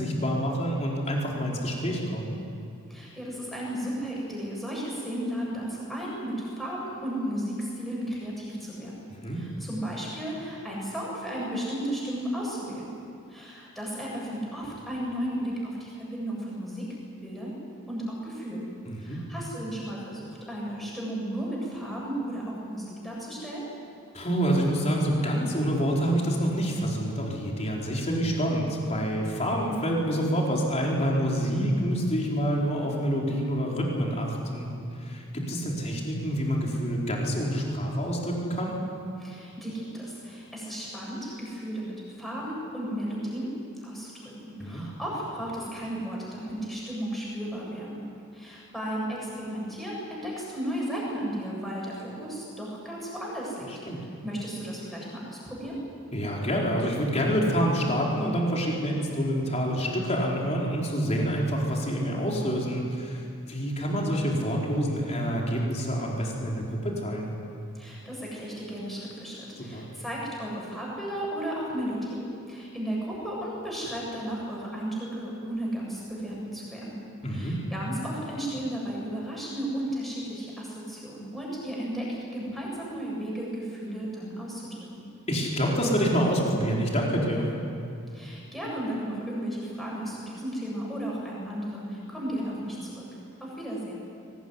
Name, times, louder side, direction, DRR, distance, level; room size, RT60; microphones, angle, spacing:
voice 1, 0.0-2.4 9.2-9.5 18.8-19.2 24.1-38.8 44.6-44.9 53.8-54.0 56.1-67.3 69.6-69.8 77.2-77.6 85.3-87.5, equal, 30° left, -2 dB, 4.7 m, -27 dB
voice 2, 2.9-8.9 9.3-12.9 13.3-16.8 17.2-17.5 17.9-18.7 19.0-23.6 39.2-41.9 42.2-43.5 43.8-48.0 48.3-53.6 54.2-55.8 67.7-76.9 77.3-84.7 88.1-93.0 93.4-93.9, right 1 dB, ahead, -5 dB, 7.9 m, -34 dB
23.0 x 20.0 x 9.8 m, 2.5 s
head